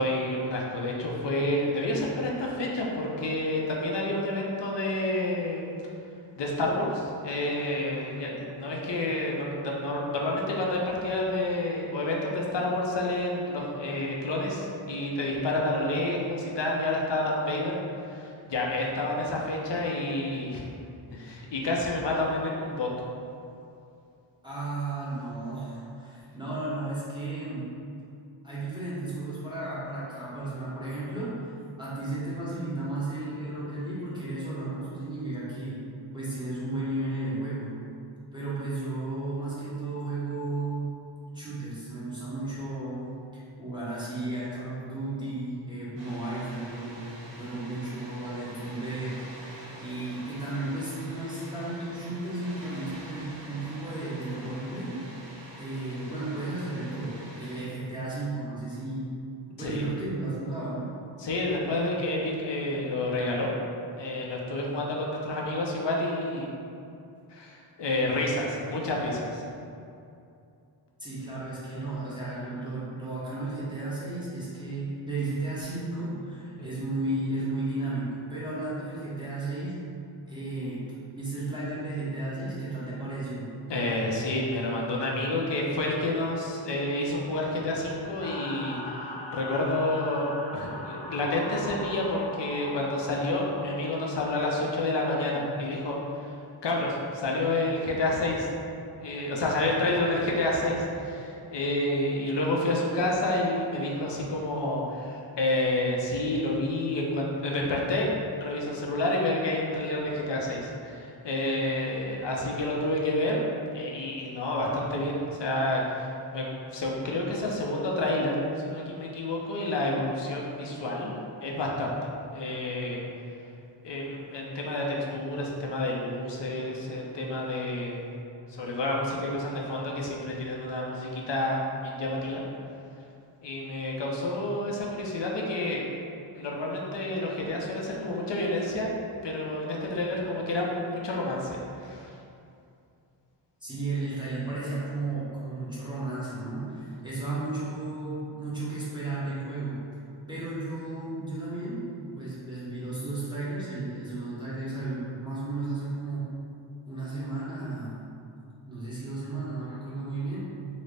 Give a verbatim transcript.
y Nasco. De hecho, fue. Debió ser para esta fecha porque también había un evento de, de Star Wars. Eh, no es que. No, no, normalmente cuando hay partidas de, o eventos de Star Wars salen los eh, clones y te disparan a lo lejos y tal, y ahora está Darth Vader. Ya me estaba en esa fecha y. y casi me matan en un voto. Ah, no. No, no, no, es que hay diferentes juegos para, para cada persona. Por ejemplo, a ti se te facilita más el, el Rocket League porque eres solo, ¿no? Eso significa que pues tienes un buen nivel en el juego. Pero pues yo más que todo juego shooters. Me gusta mucho jugar así a Call of Duty, eh, Mobile, juego mucho Mobile Legends, y, y también pues no es tan shooters, sino también es un, un tipo de, de juego. Eh, bueno, puedes hacer todo. Eh, G T A cinco, no sé si. Pues yo creo Sí. que lo has jugado, ¿no? Sí, después de que vi que lo regaló, eh, lo estuve jugando con nuestros amigos igual y. eh, risas, muchas risas. Sí, claro, es que no, o sea, lo, lo, lo bacano del G T A seis es que del G T A cinco es muy, es muy dinámico. Pero hablando del G T A seis, eh, ¿viste el tráiler de G T A seis? ¿Qué tal te pareció? Eh, sí, me lo mandó un amigo que fue el que nos eh, hizo jugar G T A cinco y recuerdo latente ese día porque cuando salió mi amigo nos habló a las ocho de la mañana y dijo, Carlos, salió el G T A seis, eh, o sea, salió el trailer del G T A seis, eh, y luego fui a su casa y me dijo así como, eh, sí, lo vi, y cuando me desperté, reviso el celular y veo que hay un trailer de G T A seis. Eh, así que lo tuve que ver y, y no, bastante bien. O sea, me- se- creo que es el segundo trailer, si no aquí me equivoco, y la evolución visual es bastante. Eh, en, en tema de texturas, en tema de luces, en tema de, sobre todo la música que usan de fondo, que siempre tienen una musiquita bien llamativa. Y me causó esa curiosidad de que normalmente los G T A suelen ser como mucha violencia, pero en este trailer como que era mucho romance. Sí, el, el trailer parecía como, como mucho romance, ¿no? Eso da mucho, mucho que esperar del juego. Pero yo, yo también, pues, pues, vi los dos trailers. El, el segundo trailer salió más o menos hace como una semana, no sé si dos semanas, no recuerdo muy bien.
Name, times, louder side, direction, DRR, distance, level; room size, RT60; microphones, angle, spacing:
voice 1, 0.0-5.6 6.4-17.8 18.1-20.7 21.1-22.9 59.6-59.8 61.2-63.5 64.0-66.5 67.3-69.4 83.7-90.3 90.5-96.0 96.2-96.3 96.6-98.5 99.0-108.1 108.4-113.4 113.7-118.4 118.6-121.1 121.4-121.9 122.3-123.0 123.8-128.0 128.5-132.4 133.4-135.8 136.3-138.9 139.2-142.1, left 1 dB, 60° left, -2 dB, 0.6 m, -29 dB
voice 2, 24.4-27.7 28.4-31.5 31.8-35.8 36.1-37.7 38.3-40.9 41.3-43.0 43.6-47.1 47.4-49.2 49.8-55.0 55.6-59.1 59.6-60.9 71.0-79.9 80.3-80.9 81.1-83.5 143.6-149.8 150.3-156.3 156.9-158.0 158.7-160.5, right 2 dB, 10° right, -10 dB, 0.8 m, -34 dB
Water, 46.0-57.6, equal, 50° right, 1.4 m, -46 dB
sound 1, 88.2-95.1, left 1 dB, 20° left, 0.3 m, -40 dB
3.9 x 2.1 x 3.2 m, 2.6 s
wide cardioid pair, 105°, 48 cm